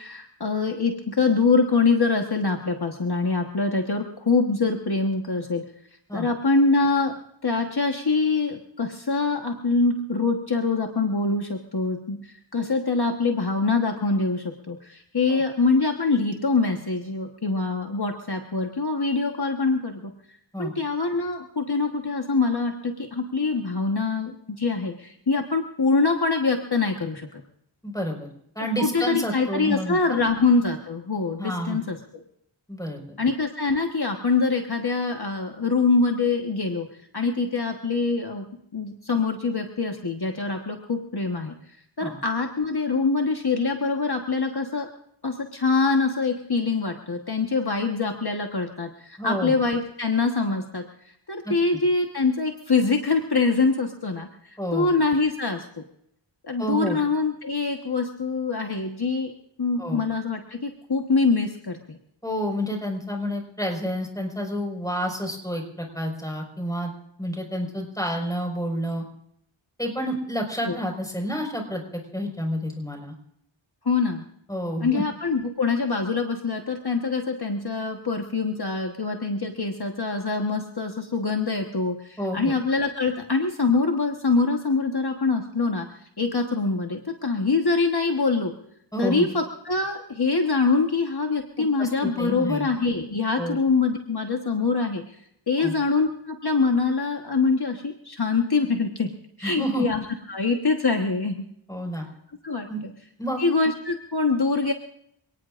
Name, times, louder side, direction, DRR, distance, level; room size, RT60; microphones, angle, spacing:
voice 1, 0.0-5.6 6.1-7.1 7.4-20.1 20.6-27.4 28.8-32.0 33.2-36.9 37.1-38.5 38.7-41.5 42.0-44.9 45.2-50.8 51.3-54.3 54.7-55.7 56.5-59.3 59.6-62.0 70.6-70.8 73.8-74.2 74.8-85.9 86.2-88.5 89.0-95.0 95.5-99.1 99.4-101.5 102.4-102.9 103.4-104.7, left 4 dB, 50° left, 3 dB, 1.4 m, -24 dB
voice 2, 27.8-28.3 28.5-30.2 31.4-31.8 32.7-33.0 42.0-42.1 49.2-49.5 51.4-51.5 54.6-54.9 56.6-57.0 59.8-60.0 62.2-66.9 67.2-69.0 69.8-71.8 72.1-73.1 74.5-75.0 82.2-82.5 88.9-89.3 91.8-92.7 93.4-93.6 95.6-95.7 99.4-99.8 101.7-102.0 102.7-102.8 103.2-103.4, equal, 5° left, 2 dB, 5.1 m, -29 dB
27.5 x 18.5 x 2.6 m, 0.74 s
wide cardioid pair, 45°, 48 cm